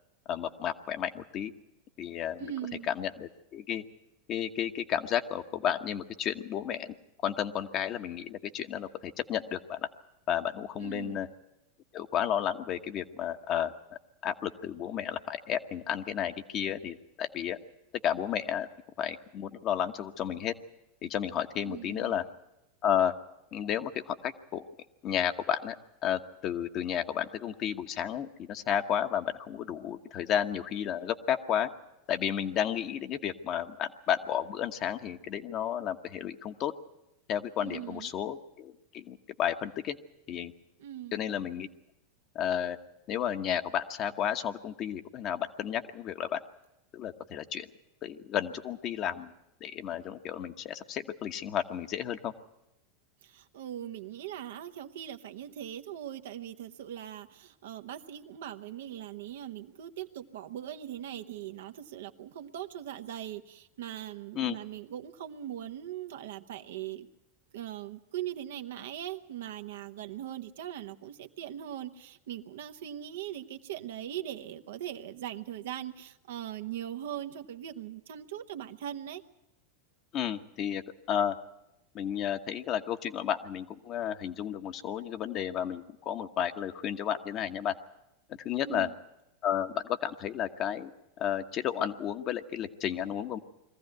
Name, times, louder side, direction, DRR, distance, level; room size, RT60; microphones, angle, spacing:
voice 1, 0.3-1.5 2.0-2.5 2.9-3.8 4.3-7.0 7.2-9.9 10.3-11.3 11.9-13.7 14.2-17.6 18.0-18.7 19.0-20.5 21.0-22.2 22.8-23.1 23.5-24.6 25.0-25.7 26.0-31.7 32.1-36.7 37.3-40.0 40.3-40.5 41.1-41.7 42.3-42.8 43.1-46.4 46.9-47.7 48.0-49.3 49.6-52.3 64.3-64.6 80.1-80.8 81.1-81.4 81.9-87.7 88.4-88.9 89.4-90.9 91.2-93.4, left 9 dB, 45° left, 8 dB, 1.2 m, -32 dB
voice 2, 2.4-2.9 10.8-11.2 21.6-22.2 37.6-38.1 40.8-41.2 53.2-67.1 67.5-79.2 88.6-88.9, right 11 dB, 75° right, 8 dB, 1.0 m, -40 dB
22.0 x 15.0 x 9.4 m, 0.89 s
hypercardioid pair, 95°, 0 cm